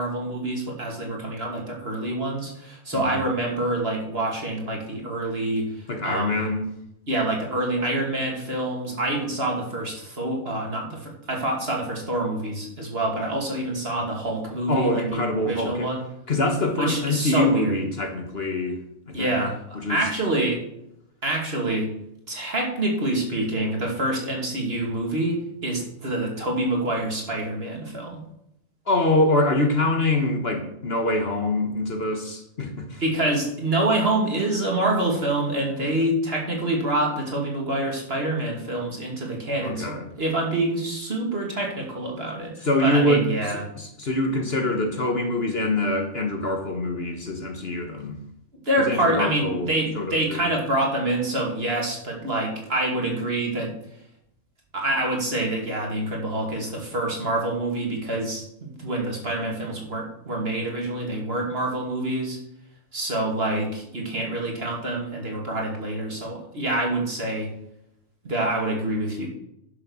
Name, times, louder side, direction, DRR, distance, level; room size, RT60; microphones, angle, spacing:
voice 1, 0.0-6.5 7.1-16.0 16.8-17.8 19.1-20.6 21.2-21.9 22.3-28.2 33.0-43.6 48.6-53.7 54.7-62.4 62.9-67.5 68.2-69.3, right 1 dB, 40° right, 0 dB, 2.8 m, -26 dB
voice 2, 5.9-6.6 14.7-15.9 16.3-18.8 19.1-19.4 19.8-20.1 28.9-33.0 39.6-40.0 42.6-43.2 43.8-48.2 48.9-50.4, left 1 dB, 45° left, 4 dB, 1.6 m, -24 dB
11.0 x 6.7 x 6.3 m, 0.78 s
omnidirectional pair, 1.5 m